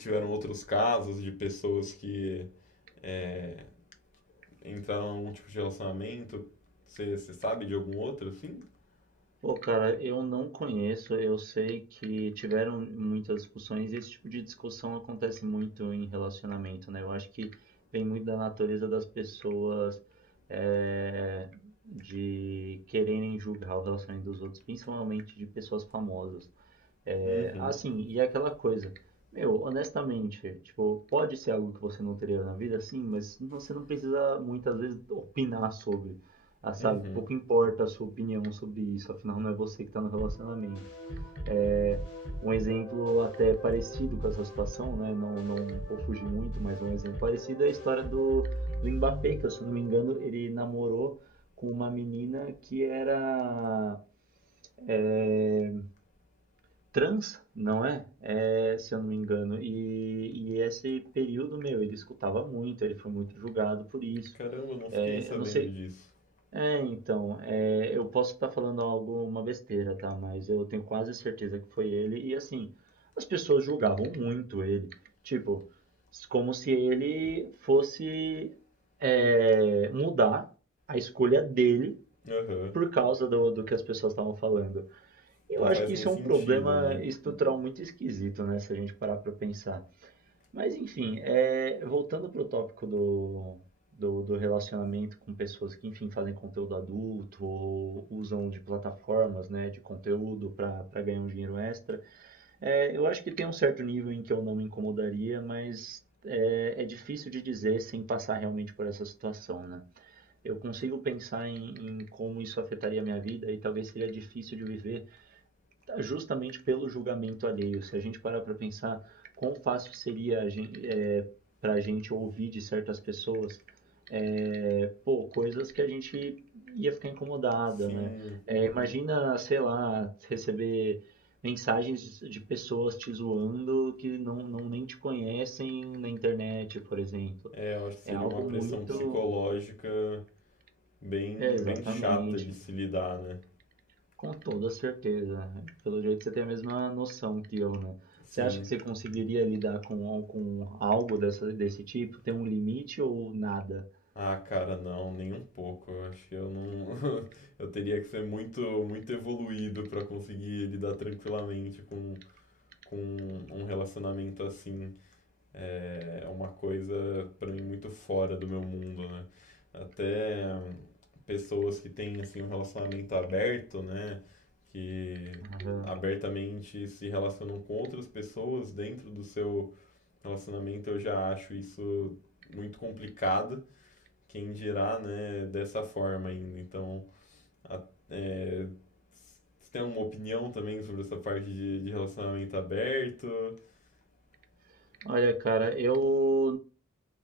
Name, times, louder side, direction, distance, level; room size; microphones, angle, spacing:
voice 1, 0.0-2.5 3.0-3.7 4.6-6.5 6.9-8.6 27.2-27.8 36.8-37.2 64.3-66.1 82.2-82.8 85.6-87.0 127.9-128.4 137.5-140.2 141.0-143.4 148.4-148.7 154.2-162.2 162.9-164.9 165.5-170.8 171.3-174.2 174.7-175.4 175.8-179.7 180.2-182.2 182.5-183.6 184.3-187.0 187.7-187.8 188.1-188.8 189.7-193.6, left 1 dB, 40° left, 0.6 m, -34 dB
voice 2, 9.4-17.5 17.9-19.9 20.5-26.4 27.1-28.9 29.3-36.1 36.6-40.8 41.5-42.0 42.4-48.5 48.8-51.1 51.6-54.0 54.8-55.8 56.9-64.3 64.9-65.7 66.5-72.7 73.2-74.9 75.3-75.6 76.1-78.5 79.0-80.4 80.9-81.9 82.7-84.8 85.5-89.8 90.5-93.6 94.0-102.0 102.2-102.3 102.6-106.0 106.2-109.8 110.4-115.0 115.9-119.0 119.4-121.2 121.6-123.6 124.1-126.3 126.6-128.1 128.5-131.0 131.4-137.3 138.1-139.2 141.4-142.3 144.2-147.9 148.3-153.8 175.4-175.9 195.0-196.6, right 3 dB, 45° right, 0.4 m, -31 dB
sound 1, 40.2-50.3, equal, 60° left, 1.1 m, -37 dB
3.3 x 2.0 x 2.4 m
head